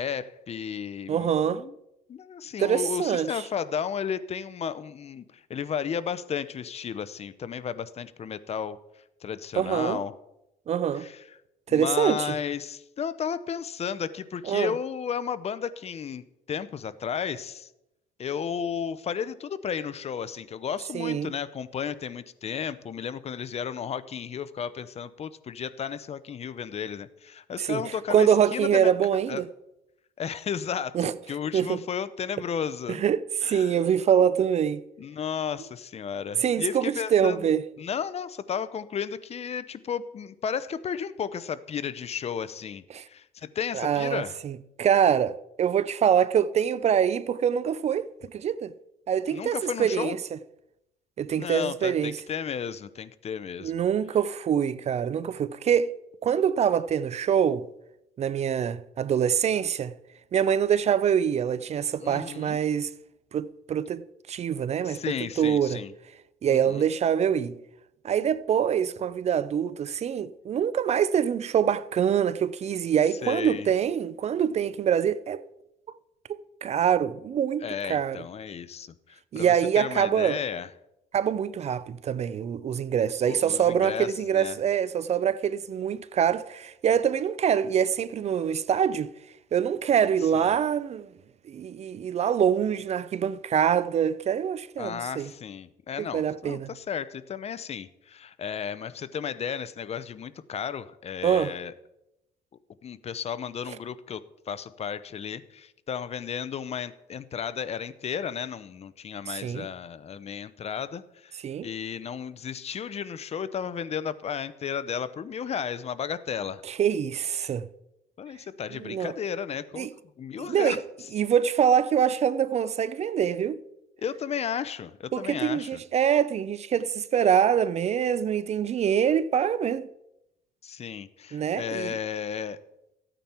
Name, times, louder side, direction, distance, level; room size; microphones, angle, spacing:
voice 1, 0.0-1.7 2.1-8.8 9.2-10.1 10.9-11.4 11.7-17.7 18.2-28.9 29.3-29.4 30.2-33.0 33.4-33.8 35.0-37.5 37.8-44.4 49.3-50.2 51.3-53.8 62.0-62.6 64.8-65.9 66.5-66.9 73.2-73.7 77.6-80.7 83.2-84.6 90.3-90.5 94.8-101.7 102.8-111.3 111.6-116.6 118.2-119.9 120.2-120.8 124.0-125.8 130.6-132.6, left 7 dB, 40° left, 0.7 m, -33 dB
voice 2, 1.1-1.6 2.6-3.3 9.5-10.0 10.7-11.1 11.7-12.4 14.5-14.7 20.9-21.3 27.6-27.8 28.1-29.5 30.9-31.1 31.5-31.8 32.9-34.8 36.4-37.6 42.9-43.0 43.7-48.7 49.1-50.2 51.2-52.2 53.6-55.9 56.2-57.7 58.2-59.9 60.3-62.9 63.3-64.0 64.3-65.8 66.4-67.6 68.0-75.4 76.3-78.2 79.3-80.4 81.1-89.1 89.5-91.1 91.5-95.3 96.0-96.7 101.2-101.5 109.3-109.7 111.4-111.7 116.7-117.7 118.7-119.1 119.8-119.9 120.4-120.8 121.1-123.6 125.1-129.9 131.3-131.9, right 8 dB, 40° right, 0.4 m, -25 dB
14.0 x 9.0 x 4.4 m
cardioid pair, 110°, 17 cm